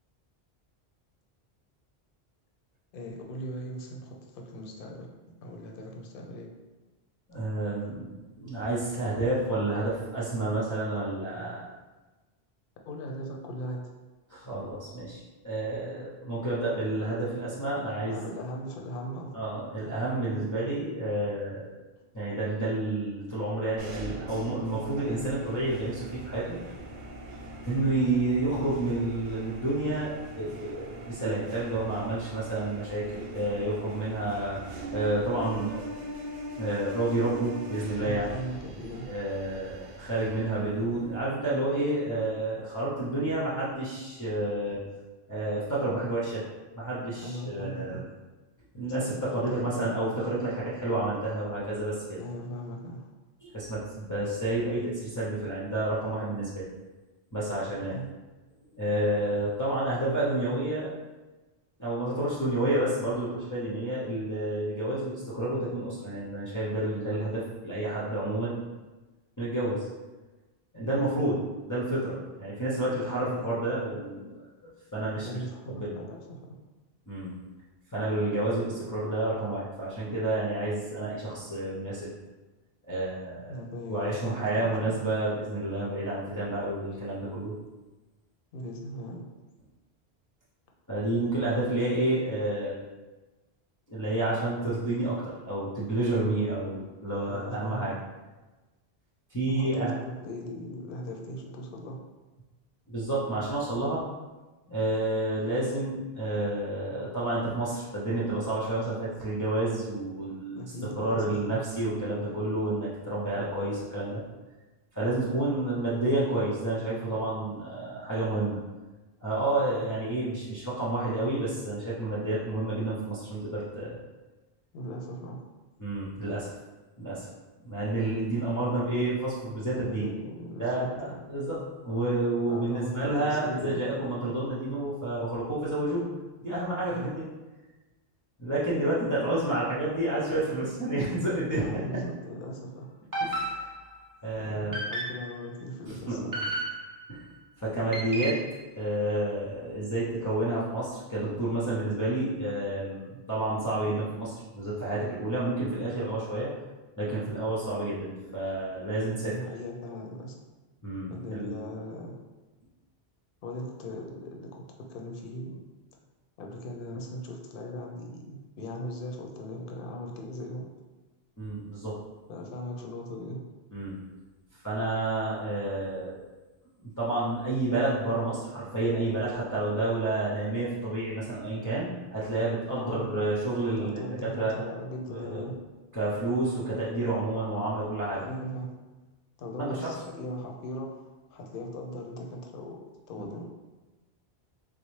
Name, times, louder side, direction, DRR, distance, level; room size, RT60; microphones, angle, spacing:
voice 1, 2.9-6.5 12.9-13.8 18.1-19.3 38.0-39.1 47.2-48.0 49.0-49.9 52.1-53.1 57.9-58.1 70.8-71.4 73.2-73.5 75.1-76.5 83.5-85.0 88.5-89.3 97.3-98.0 99.5-102.0 110.5-111.6 124.7-125.4 129.8-131.1 132.5-134.0 136.9-137.1 141.6-142.9 144.4-146.8 159.1-160.4 161.1-162.1 163.4-164.6 164.9-165.6 166.4-170.7 172.3-173.4 182.8-183.1 183.8-185.6 188.1-188.7 189.4-192.8 193.1-193.4, equal, 65° left, 1 dB, 0.7 m, -39 dB
voice 2, 7.3-11.7 14.3-18.2 19.3-21.7 22.1-26.6 27.7-34.6 34.9-35.9 36.6-38.4 39.1-44.8 45.3-46.4 46.8-48.0 48.7-52.2 53.4-56.6 57.3-58.0 58.7-60.9 61.8-68.6 69.4-69.9 70.7-71.3 71.7-75.3 75.7-75.9 77.1-77.3 77.9-82.1 82.9-83.5 83.9-87.5 90.9-92.8 93.9-97.9 99.3-100.0 102.9-104.0 104.7-114.2 115.0-118.6 119.2-124.0 125.8-126.5 127.0-127.3 127.6-130.1 130.6-136.0 136.4-137.3 138.4-142.0 143.2-143.7 144.2-144.9 145.9-146.4 147.1-147.2 147.6-148.4 148.7-156.5 157.0-159.4 160.8-161.6 171.4-171.9 173.7-174.0 174.6-176.2 176.8-184.5 185.1-185.4 185.9-188.2 189.7-189.9, right 2 dB, 25° left, -9 dB, 0.5 m, -30 dB
sound 1, 23.8-41.2, right 1 dB, 60° right, 0.7 m, -41 dB
sound 2, 143.1-144.1 144.7-145.4 146.3-147.2 147.9-148.6, right 1 dB, 25° right, 0.5 m, -33 dB
4.0 x 2.0 x 3.1 m, 1.2 s
omnidirectional pair, 1.1 m